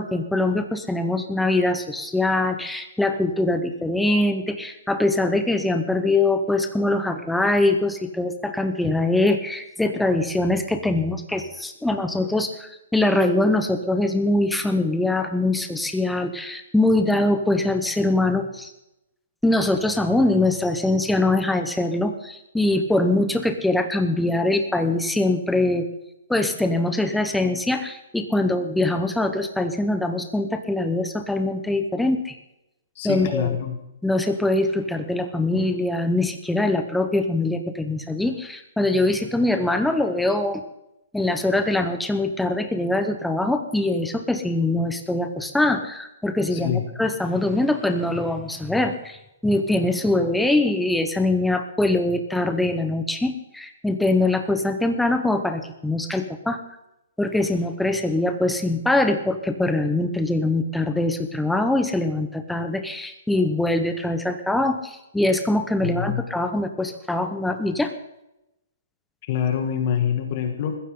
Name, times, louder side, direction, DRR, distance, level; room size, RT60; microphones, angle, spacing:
voice 1, 0.0-18.7 19.4-25.9 26.3-32.3 33.0-33.5 34.0-40.6 41.1-49.2 49.4-56.6 57.2-67.9, left 2 dB, ahead, 7 dB, 1.0 m, -23 dB
voice 2, 33.0-33.7 46.5-46.8 65.8-66.2 69.3-70.8, left 8 dB, 35° left, 4 dB, 2.1 m, -25 dB
20.5 x 15.5 x 3.9 m, 0.90 s
hypercardioid pair, 165°, 0 cm